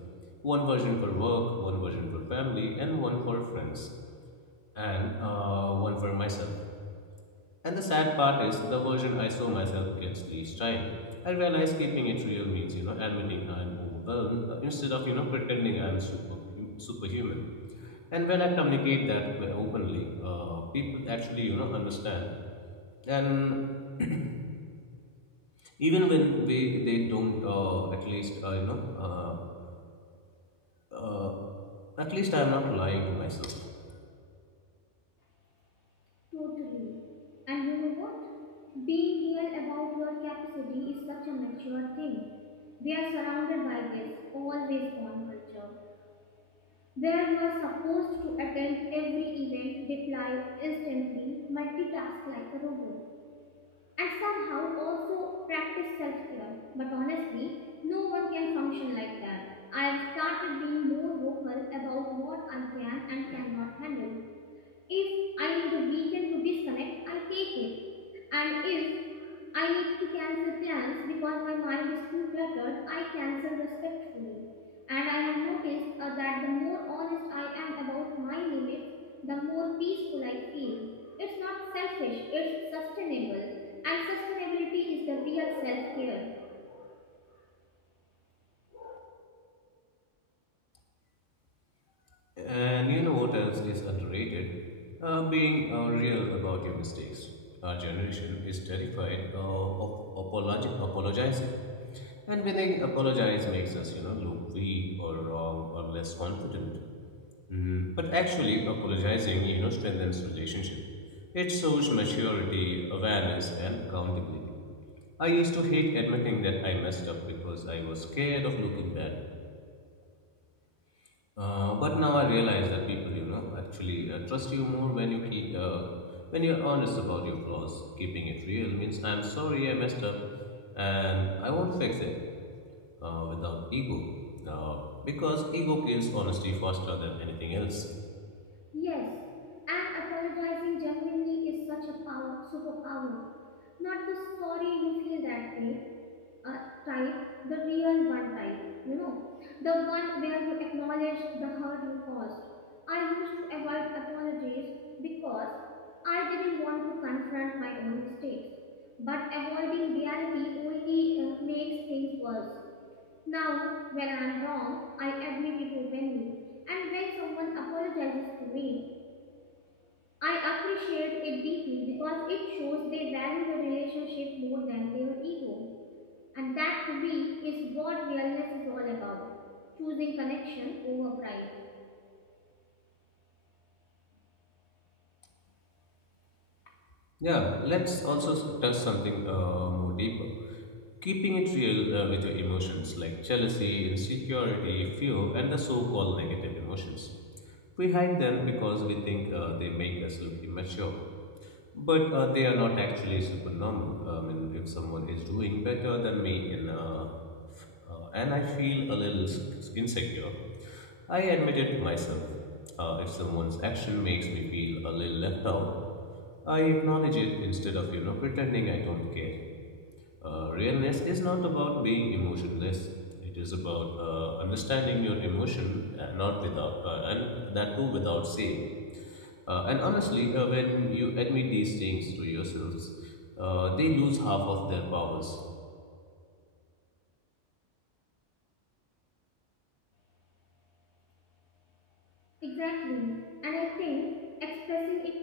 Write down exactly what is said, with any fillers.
One version for work, one version for family, and one for friends, and uh, one for myself. And the sad part is the version I show myself gets least time. I realize keeping it real means, you know, admitting I'm overwhelmed uh, instead of, you know, pretending I'm super, superhuman. And when I communicate that way openly, uh, people actually, you know, understand. And even when we, they don't, uh, at least, uh, you know, uh, uh, at least I'm not lying to myself. Totally. And you know what? Being real about your capacity is such a mature thing. We are surrounded by this always on culture, where you are supposed to attend every event, reply instantly, multitask like a robot, and somehow also practice self care. But honestly, no one can function like that. I have started being more vocal about what I can and cannot handle. If I need a weekend to disconnect, I take it. And if I need to cancel plans because my mind is too cluttered, I cancel respectfully. And I have noticed uh, that the more honest I am about my limits, the more peaceful I feel. It's not selfish, it's sustainable. And sustainability is the real self care. And you know what else is underrated? Uh, being uh, real about your mistakes. Our generation is terrified uh, of apologi- apologizing. And when they apologize makes us, you know, look weak or wrong or less confident. Mm, but actually, apologizing, you know, strengthens relationship. It shows maturity, awareness, and accountability. I used to hate admitting that I messed up because I was scared of looking bad. Uh, but now I realize that people, you know, actually uh, trust you more when you keep, uh, when you're honest about your flaws. Keeping it real means I'm sorry I messed up, and I won't fix it uh, without ego, uh, because ego kills honesty faster than anything else. Yes, and apologizing genuinely is such a power, superpower. Not the sorry you feel that way, uh, type, the real one type, you know, the one where you acknowledge the hurt you caused. I used to avoid apologies because I didn't want to confront my own mistakes. But avoiding reality only uh, makes things worse. Now, when I'm wrong, I admit it openly. And when someone apologizes to me, I appreciate it deeply because it shows they value the relationship more than their ego. And that to me is what realness is all about, choosing connection over pride. Yeah, let's also s- touch something uh, more deeper. Keeping it real uh, with your emotions like jealousy, insecurity, fear, and the so called negative emotions. We hide them because we think uh, they make us look immature. But uh, they are not actually super normal. I mean, if someone is doing better than me in, uh, uh, and I feel a little s- insecure, I admit it to myself. Uh, if someone's action makes me feel a little left out, I acknowledge it instead of you know pretending I don't care. Uh, realness is not about being emotionless. It is about uh, understanding your emotion and not without uh, and that too without saying. Uh, and honestly, uh, when you admit these things to yourselves, uh, they lose half of their powers. Exactly. And I think expressing it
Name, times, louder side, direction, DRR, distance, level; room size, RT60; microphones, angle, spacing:
voice 1, 0.4-3.9 4.8-6.5 7.6-10.9 11.2-17.4 17.8-22.3 23.0-23.6 24.0-24.3 25.8-29.4 30.9-31.4 32.0-33.7 92.4-94.5 95.0-97.3 97.6-99.9 100.2-101.5 101.9-106.7 107.5-110.8 111.3-114.6 115.2-119.1 121.4-125.9 126.3-130.2 130.7-132.1 133.0-134.0 134.4-137.9 187.2-190.6 191.0-197.1 197.8-200.9 201.4-207.1 207.8-209.4 209.7-210.3 210.6-212.2 212.8-215.7 216.4-219.3 220.2-222.9 223.2-228.6 228.9-235.4, left 2 dB, 45° left, 2 dB, 1.9 m, -30 dB
voice 2, 36.3-37.1 37.5-38.3 38.7-42.3 42.8-45.8 47.0-53.0 54.0-64.2 64.9-67.8 68.3-74.5 74.9-78.9 79.2-86.9 88.7-89.0 138.7-139.3 139.7-143.3 143.8-145.9 146.4-152.4 152.9-154.7 155.0-155.6 156.0-158.5 159.0-162.6 163.3-166.4 166.7-168.9 170.2-175.7 176.3-179.3 179.8-181.6 242.4-245.1, left 4 dB, 65° left, 0 dB, 1.4 m, -33 dB
18.0 x 7.4 x 9.9 m, 2.4 s
omnidirectional pair, 1.2 m